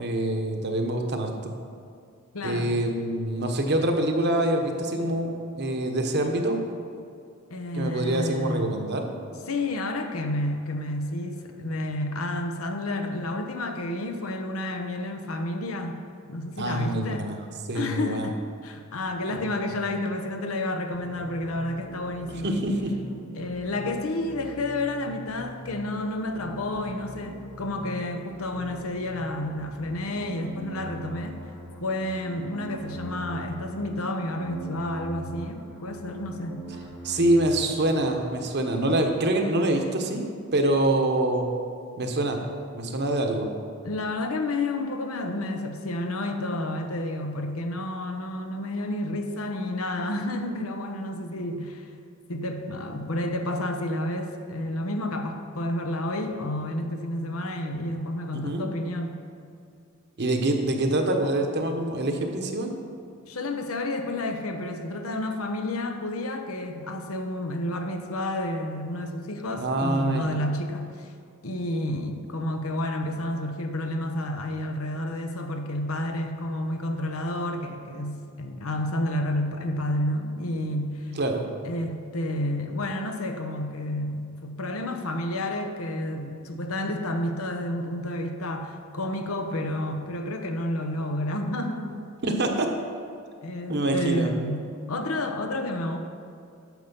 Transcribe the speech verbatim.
Eh, también me gustan harto. Claro. Eh, no sé qué otra película hayas visto así como eh, de ese ámbito que me podría así como Eh, recomendar. sí, ahora que me, que me decís de Adam Sandler, la última que vi fue Luna de miel en familia. No sé si la Ah, muy viste. buena. Sí, muy buena. Ah, qué lástima que ya la viste, porque si no te la iba a recomendar, porque la verdad que está buenísima. Eh, la que sí dejé de ver a la mitad, que no, no me atrapó y no sé, como que justo, bueno, ese día la, la frené y después no la retomé, fue una que se llama Estás invitado a mi bar mitzvah, algo así. Puede ser, no sé. Sí, me suena, me suena. No la, creo que no la he visto así, pero me suena, me suena de algo. La verdad que medio un poco me, me decepcionó y todo, eh, te digo, porque no, no, no me dio ni risa ni nada. Pero bueno, no sé si, si te, ah, por ahí te pasa si la ves. Eh, lo mismo capaz podés verla hoy o en este fin de semana y, y después me contás tu Ujú. opinión. ¿Y de qué, de qué trata? ¿Cuál es el tema como el eje principal? Yo la empecé a ver y después la dejé, pero se trata de una familia judía que hace un, el bar mitzvah de uno de sus hijos y, o de la Ah, chica. Y como que bueno, empezaron a surgir problemas a- ahí alrededor de eso porque el padre es como muy controlador, que, que es eh, Adam Sandler era el, pa- el padre, ¿no? Y claro. este, bueno, no sé, como que problemas familiares que supuestamente están vistos desde un punto de vista cómico, pero, pero creo que no lo logra. Me imagino. Este, otro, otro que me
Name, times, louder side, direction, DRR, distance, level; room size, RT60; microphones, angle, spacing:
voice 1, 0.0-1.5 2.4-6.6 7.7-9.1 16.6-17.3 17.7-18.3 19.3-19.4 22.4-22.9 37.0-41.5 42.0-42.4 42.7-43.5 58.4-58.7 60.2-62.7 69.5-70.4 81.2-81.4 92.2-92.7 93.7-94.3, right 1 dB, 50° right, 3 dB, 1.0 m, -25 dB
voice 2, 2.3-2.8 7.5-8.9 9.5-16.0 16.3-17.3 17.7-22.5 23.4-31.4 31.8-36.6 43.8-51.9 52.3-59.2 63.3-71.1 71.4-81.1 81.6-92.0 93.4-94.6 94.9-96.0, left 1 dB, 75° left, 5 dB, 0.9 m, -30 dB
sound 1, 20.9-38.0, right 1 dB, 50° left, 1.1 m, -42 dB
9.4 x 6.7 x 5.5 m, 2.4 s
head